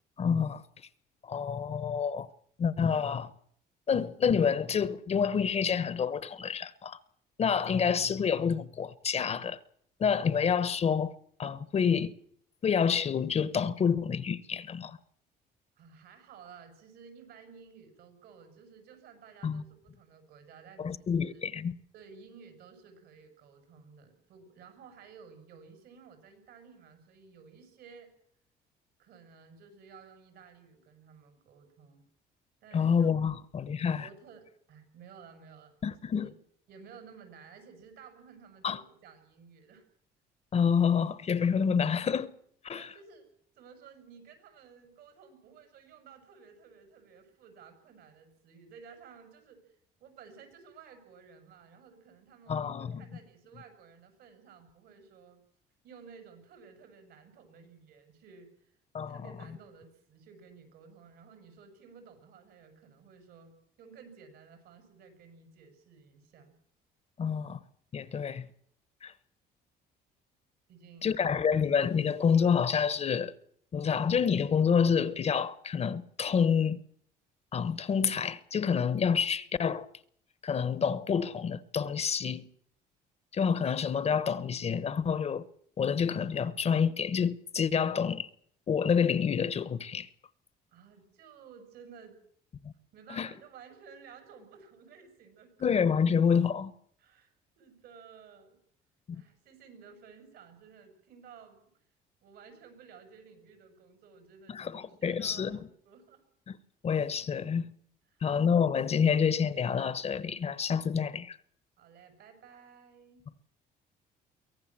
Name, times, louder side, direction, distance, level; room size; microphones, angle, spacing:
voice 1, 0.2-0.6 1.2-2.3 2.6-3.3 3.9-7.0 7.4-9.6 10.0-11.1 11.4-12.1 12.6-15.0 19.4-19.6 20.8-21.7 32.7-34.0 35.8-36.3 38.6-38.8 40.5-42.3 42.6-42.9 52.5-52.9 58.9-59.3 67.2-67.6 67.9-68.5 69.0-69.1 71.0-73.3 73.7-76.8 77.5-79.9 80.4-82.5 83.3-85.5 85.8-88.3 88.7-90.1 92.6-92.7 93.1-93.3 95.6-96.7 99.1-99.2 104.5-105.6 106.5-106.6 106.8-107.7 108.2-111.4, left 6 dB, 40° left, 1.1 m, -28 dB
voice 2, 15.8-21.5 21.9-28.1 29.0-32.0 32.6-33.1 33.9-35.7 36.1-36.3 36.7-39.9 42.7-43.3 43.6-55.4 55.8-58.8 59.1-66.6 70.7-71.1 90.7-92.2 92.9-95.8 97.0-98.6 99.1-101.6 102.2-106.2 108.1-108.2 111.8-113.3, right 6 dB, 70° right, 6.9 m, -54 dB
23.5 x 18.0 x 7.5 m
cardioid pair, 110°, 17 cm